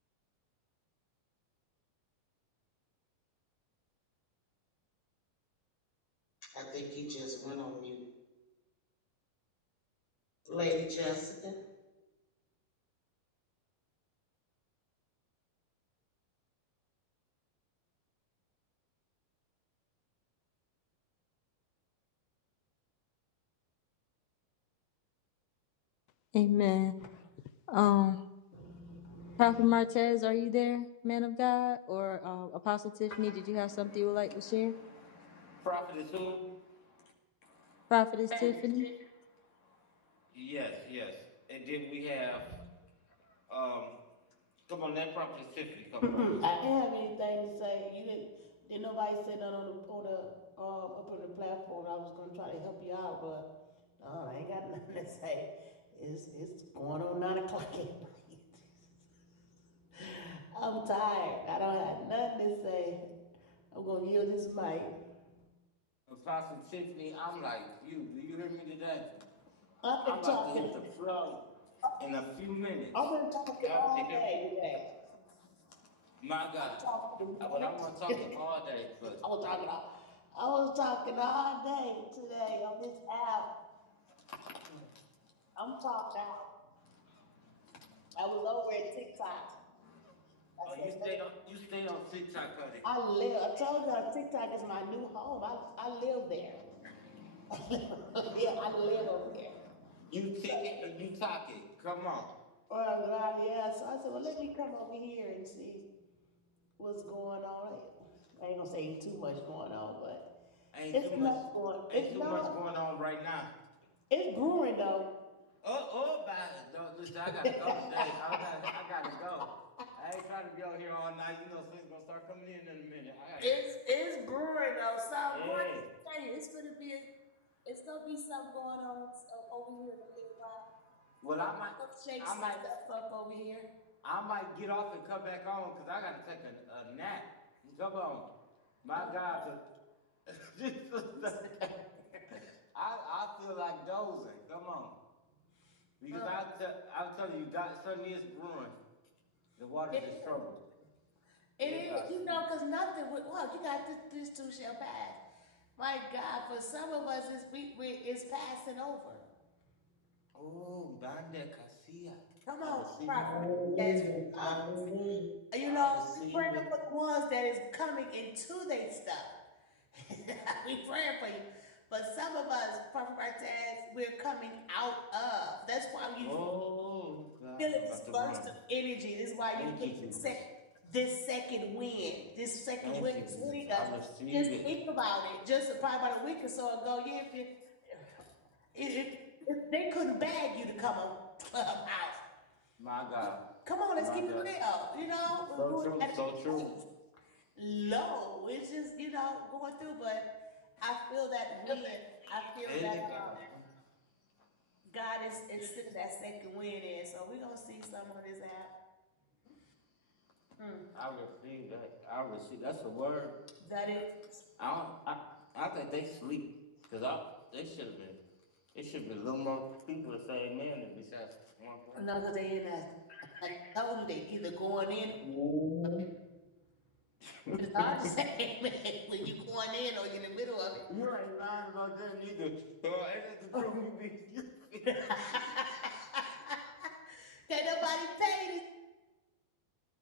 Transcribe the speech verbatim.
I think you just went on mute. Lady Jessica. Amen. Um, Prophet Martez, are you there, man of God? Or uh, Apostle Tiffany, did you have something you would like to share? Prophetess who? Prophetess Tiffany? Yes, yes. And then we have, um, come on, let Prophetess Tiffany come first. I didn't have anything to say. You didn't. Did nobody say nothing on the on the um up on the platform? I was gonna try to help you out, but no, I ain't got nothing to say. It's it's going on nine o'clock at night. I'm tired. I don't have nothing to say. I'm gonna yield this mic. Apostle Tiffany, I'm like you. Do you hear me today? I've been I'm talking about to hit the flow in a few minutes. I've been talking all day today. My God. But I'm gonna talk all day. But I was talking all, I was talking all day today on this app. I'm talking out. I was over at TikTok. I oh, said, you stay on you stay on TikTok, honey. I live. I told you TikTok is my new home. I I live there. Yeah, I live over there. You tick it and you talk it. Come on. Oh God, yeah. So I said, well, let me come over here and see what's going on. I ain't gonna say ain't too much going on, but ain't it's too much going. Ain't it's too not, much going on right now. It's brewing though. Oh, oh, bad. No, listen, I gotta go today. I gotta, I gotta go. I ain't trying to be out here all night. You know, things gonna start coming in in a minute. I gotta it's go. It's brewing though. South Florida, hey. It's gonna be. A, it's gonna be something going on over here in the big while. Well, I might. Shake I might stuff up over here. I might get off and come back on because I gotta take a, a nap. Come on, my oh, God. I I feel like dozing. Come on. Because I'll, tell, I'll tell you, God, something is brewing. The water is troubled. It is, you know, because nothing, well, you got this, this too shall pass. My God, for some of us, it's, we, we, it's passing over. Oh, Bande Casilla. Come on, prophet. Yes. Um, you know, we praying for the ones that is coming into their stuff. We praying for you. But some of us, Prophet Martez, we're coming out of. That's why you oh, feel this burst of energy. This is why you get this, sec this second wind. This second Thank wind is hitting us. Just think about it. Just probably about a week or so ago, yeah, if, it, it, if they couldn't bag you to come on Clubhouse. My God. Come on, let's My keep God. it real. You know? So true, so true. Low. It's just, you know, going through, but I feel that wind. I feel hey, that um, God is, is sending that second wind in. So we're going to see some of this app. Hmm. I receive that. I receive. That's a word. That is. I don't, I, I think they sleep. Because they should have been. It should be a little more people to say amen besides one person. No, because they in that. I told you they either going in. It's hard to say amen when you're going in or you're in the middle of it. You ain't lying about that neither. Oh, ain't the truth. Can't nobody pay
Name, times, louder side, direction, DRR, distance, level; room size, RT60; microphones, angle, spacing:
voice 1, 6.5-8.0 10.5-11.6 163.1-165.3 225.2-226.0, left 3 dB, 40° left, -1 dB, 4.8 m, -36 dB
voice 2, 26.3-26.9 27.7-28.2 29.4-34.8 37.9-38.9, left 14 dB, 85° left, 13 dB, 2.5 m, -30 dB
voice 3, 28.5-29.6 42.5-42.6 46.0-48.3 48.7-53.5 54.0-65.4 69.8-70.0 70.2-70.5 71.8-71.9 72.9-74.8 76.8-77.7 78.1-78.2 79.2-83.5 85.6-86.5 88.1-89.4 90.6-91.1 92.8-96.6 97.5-99.5 100.5-100.6 102.7-105.8 106.8-110.2 110.9-112.6 114.1-115.1 117.3-118.7 119.8-120.2 123.4-125.7 126.0-127.1 127.7-130.6 132.0-132.3 132.6-133.7 138.9-139.5 142.1-142.2 146.1-146.3 150.2-150.4 151.6-155.2 155.8-159.2 162.5-162.8 163.1-163.5 163.8-164.1 164.4-164.6 165.5-169.3 169.9-176.3 177.6-179.7 180.2-180.3 180.8-183.9 184.3-187.5 187.8-188.2 188.7-189.2 189.5-192.2 193.7-196.1 196.5-196.7 197.6-200.3 200.8-202.0 202.3-203.4 204.9-208.7 210.6-210.8 213.6-214.1 221.9-222.9 223.4-225.1 227.7-228.1 228.4-230.8 233.5-233.9 234.9-238.6, left 3 dB, 25° left, 1 dB, 2.1 m, -37 dB
voice 4, 33.1-37.1 37.4-37.9 38.3-38.9 39.6-39.8 40.3-42.9 43.2-43.9 44.7-46.3 66.1-70.7 71.0-73.0 73.6-74.2 75.2-76.8 77.4-79.2 84.1-85.0 86.8-88.2 89.8-92.9 94.9-95.0 95.8-95.9 96.3-102.3 104.2-104.7 110.7-111.3 111.9-113.5 115.6-119.5 120.0-123.5 125.3-125.8 130.1-131.7 132.2-132.6 134.0-137.2 137.6-138.2 138.8-139.6 140.3-141.3 142.3-144.9 146.0-148.7 149.6-150.5 151.6-152.4 160.3-162.2 162.6-163.2 165.6-166.6 176.2-177.6 178.1-178.4 179.5-180.3 182.8-184.7 192.8-193.4 194.0-194.4 195.6-196.7 201.7-203.7 205.6-205.8 209.5-209.6 210.9-213.3 214.6-215.2 215.5-216.5 216.9-217.2 217.5-218.2 218.8-219.6 219.9-221.3 221.6-222.0 223.1-223.7 227.2-227.6 230.9-232.5 232.8-234.4 234.7-234.8, left 2 dB, 55° left, 1 dB, 3.4 m, -41 dB
17.0 x 12.5 x 5.0 m, 1.1 s
omnidirectional pair, 4.2 m